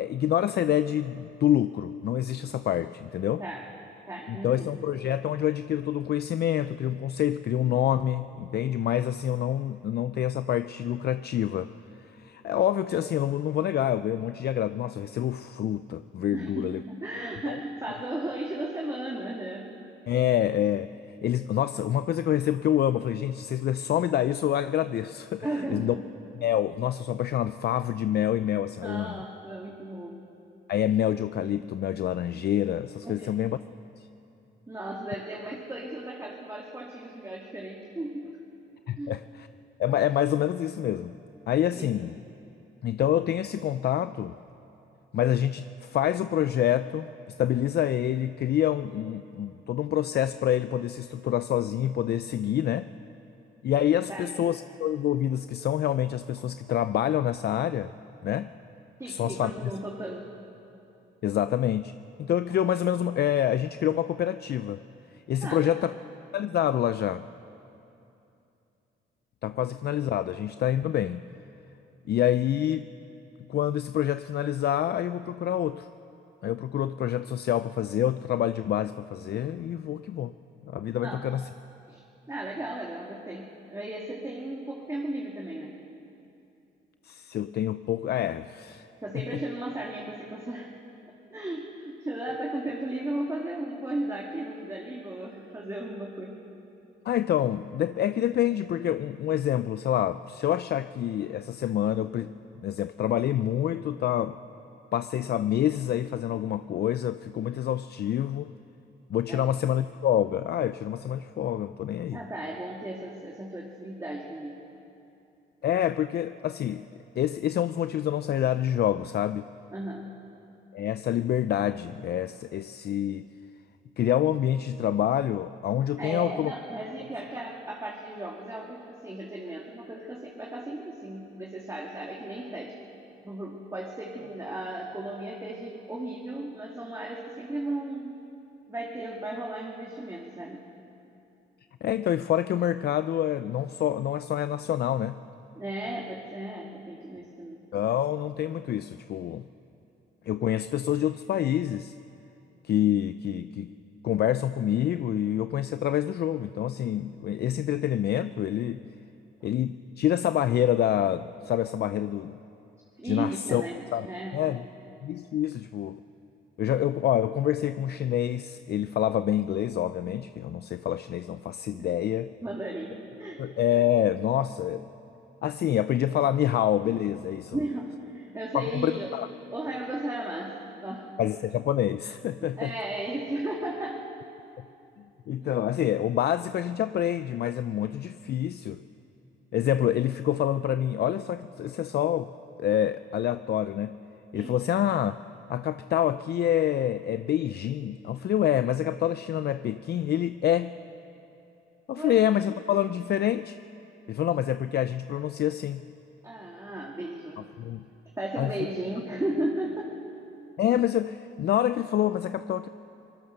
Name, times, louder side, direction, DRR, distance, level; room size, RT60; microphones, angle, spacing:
voice 1, 0.0-3.4 4.3-11.7 12.1-16.8 17.5-17.6 20.1-25.9 26.4-29.1 30.7-33.6 34.0-34.1 38.9-39.5 39.8-41.2 41.5-42.1 42.8-44.4 45.1-52.9 53.6-57.9 58.2-58.5 59.1-59.5 61.2-61.9 62.2-64.8 65.1-65.9 66.3-67.3 69.4-71.2 72.1-72.9 73.5-75.9 76.4-80.3 80.6-81.5 87.0-88.9 89.1-89.2 97.1-102.3 102.6-104.4 104.9-108.5 109.1-112.2 115.6-116.9 117.2-119.5 120.7-123.3 124.0-126.5 141.8-145.2 147.7-149.4 150.3-152.0 152.6-153.7 154.0-158.8 159.4-162.4 163.0-163.6 163.9-164.1 164.3-164.6 165.0-166.0 166.6-172.3 173.4-174.9 175.4-177.6 178.5-179.3 181.2-182.7 185.0-188.8 189.5-192.3 192.6-194.0 194.3-195.2 195.5-200.7 201.9-203.6 204.1-205.8 207.6-207.9 208.4-208.5 210.6-212.7, left 11 dB, 55° left, 13 dB, 0.5 m, -27 dB
voice 2, 4.1-4.8 16.3-19.7 25.4-26.0 28.8-30.2 33.0-33.3 34.7-38.4 39.0-39.2 41.7-42.0 53.9-54.3 59.0-60.2 65.4-65.8 69.6-69.7 81.0-81.2 81.9-85.7 89.0-90.7 91.3-96.4 109.3-109.4 112.1-114.6 119.7-120.0 126.0-132.8 133.2-138.2 138.7-140.7 145.6-147.6 163.0-163.8 164.0-164.6 171.7-171.8 172.4-173.4 177.5-179.1 179.5-180.6 180.8-181.1 182.4-184.0 185.4-185.6 194.3-194.7 202.0-202.2 206.2-207.4 208.2-209.9, right 1 dB, 15° right, -2 dB, 2.5 m, -35 dB
24.5 x 18.5 x 6.7 m, 2.7 s
cardioid pair, 90°, 20 cm